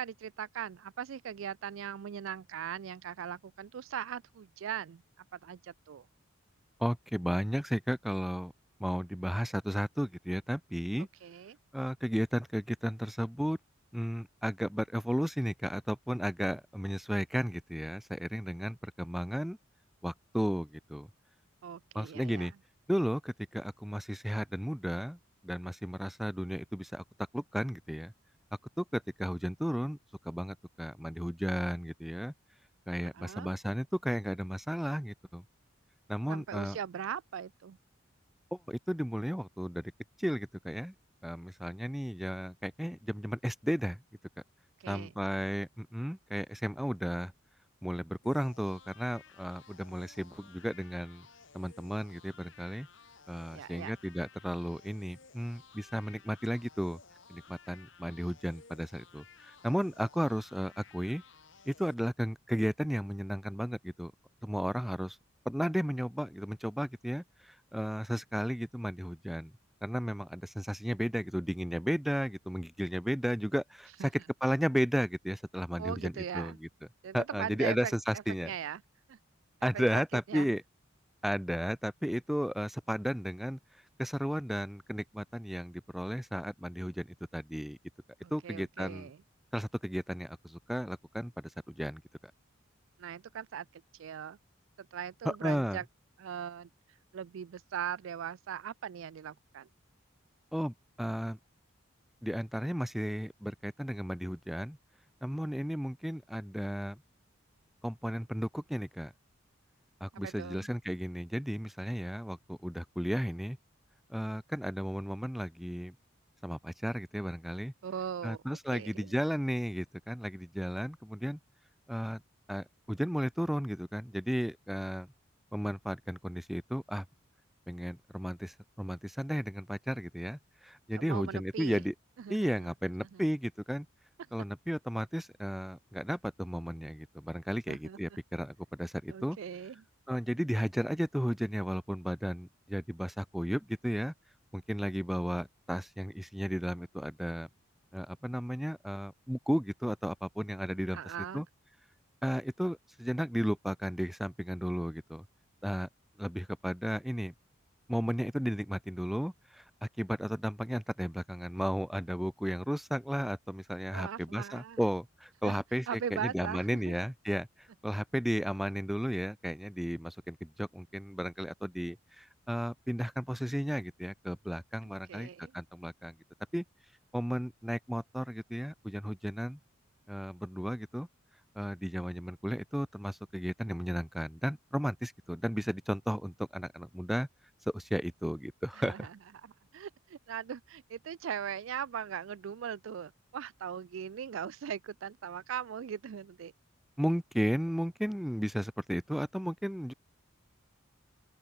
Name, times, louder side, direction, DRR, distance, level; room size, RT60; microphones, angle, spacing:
voice 1, 0.0-5.0 5.3-6.1 11.2-11.6 21.6-22.5 33.0-33.5 36.3-37.8 44.8-45.1 53.5-53.9 74.0-74.1 75.8-76.6 77.0-78.8 79.1-79.2 79.6-80.0 80.3-80.6 88.2-89.2 93.0-93.7 94.0-94.4 94.8-95.8 96.2-96.7 97.1-99.7 110.1-110.6 117.8-119.1 130.9-131.8 132.2-132.7 133.0-133.2 137.7-138.0 139.1-139.8 150.9-151.4 163.9-164.8 165.4-166.9 174.8-175.5 188.8-189.1 189.4-196.5, right 8 dB, 75° right, 0.4 m, -40 dB
voice 2, 6.8-8.5 8.8-11.1 11.7-13.6 13.9-19.6 20.0-21.1 21.9-22.5 22.9-25.2 25.4-27.0 27.3-28.1 28.8-30.0 30.2-32.3 32.9-35.4 36.1-36.8 38.5-39.9 40.2-40.9 41.2-44.0 44.9-47.3 47.8-51.3 51.5-52.9 53.3-57.0 57.3-61.2 61.7-64.1 64.4-65.2 65.5-69.5 69.8-74.1 74.4-76.7 77.1-78.5 79.6-80.6 81.2-83.6 84.0-87.1 87.3-87.8 88.3-89.1 89.5-91.3 91.7-92.0 95.2-95.8 100.5-101.4 102.2-104.8 105.2-107.0 107.8-109.1 110.0-113.6 114.1-115.9 116.4-117.7 118.2-121.4 121.9-122.2 122.5-125.1 125.5-127.0 127.7-131.9 132.3-133.9 134.3-139.4 140.1-144.1 144.5-147.5 147.9-151.0 151.3-151.5 152.2-155.2 155.6-155.9 156.2-157.3 157.9-159.6 160.0-176.2 176.5-176.6 177.1-179.6 180.1-181.1 181.6-187.3 187.7-189.1 197.0-199.9, equal, ahead, 0.4 m, -34 dB
sound 1, 48.2-61.9, left 5 dB, 65° left, 1.7 m, -57 dB
open air
head